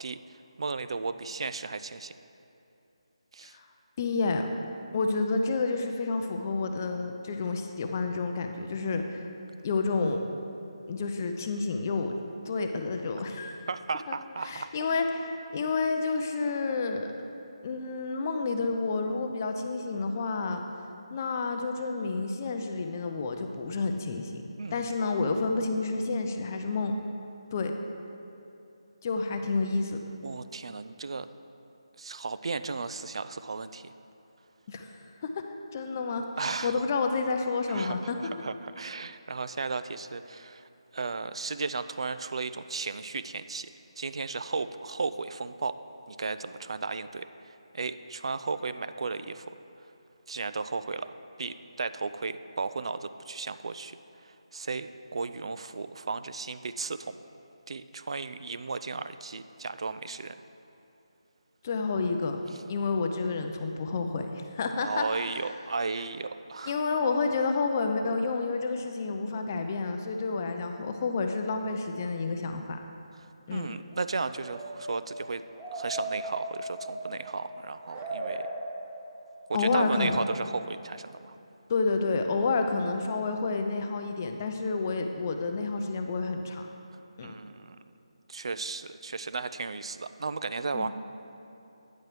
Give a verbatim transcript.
D. 梦里的我比现实还清醒。第一眼，我觉得这个就是非常符合我的这种喜欢的这种感觉，就是有种就是清醒又醉的那种，因为因为就是嗯，梦里的我如果比较清醒的话，那就证明现实里面的我就不是很清醒，但是呢，我又分不清是现实还是梦，对，就还挺有意思的。哦天哪，你这个好辩证的思想思考问题。真的吗？我都不知道我自己在说什么。然后下一道题是，呃，世界上突然出了一种情绪天气，今天是后后悔风暴，你该怎么穿搭应对 ？A. 穿后悔买过的衣服，既然都后悔了。B. 戴头盔，保护脑子不去想过去。C. 裹羽绒服，防止心被刺痛。D. 穿雨衣、墨镜、耳机，假装没事人。最后一个，因为我这个人从不后悔。哎呦，哎呦！因为我会觉得后悔没有用，因为这个事情也无法改变了，所以对我来讲，后后悔是浪费时间的一个想法。嗯，嗯那这样就是说自己会很少内耗，或者说从不内耗，然后因为我觉得大部分内耗都是后悔产生的嘛。对对对，偶尔可能稍微会内耗一点，但是我也我的内耗时间不会很长。嗯，确实确实，那还挺有意思的。那我们改天再玩。嗯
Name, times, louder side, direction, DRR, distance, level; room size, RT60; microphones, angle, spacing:
voice 1, 0.0-2.1 3.3-3.6 13.7-14.7 24.6-24.8 30.2-31.3 32.0-33.9 36.4-36.9 37.7-40.7 40.9-43.7 44.0-45.8 46.1-49.5 50.3-51.1 51.4-54.0 54.2-57.2 57.7-60.4 64.8-66.8 73.5-75.4 75.7-78.4 79.5-81.3 87.2-87.8 88.3-91.0, right 4 dB, 65° right, 12 dB, 0.3 m, -35 dB
voice 2, 4.0-4.5 4.9-9.3 9.6-10.2 10.9-12.1 12.5-13.6 14.1-14.2 14.4-17.1 17.6-20.6 21.1-24.4 24.7-26.9 27.5-27.7 29.0-30.0 34.7-34.9 35.2-35.4 35.7-38.2 61.6-62.4 62.7-64.3 64.5-65.0 66.7-72.8 73.5-73.8 79.5-80.2 81.7-86.6 87.2-87.3 90.7-90.9, left 3 dB, 30° left, 5 dB, 0.5 m, -29 dB
sound 1, 73.9-77.5 77.8-79.2 79.8-80.1, right 2 dB, 10° right, 0.8 m, -37 dB
9.4 x 4.8 x 4.5 m, 2.8 s
figure-of-eight pair, 165°, 3 cm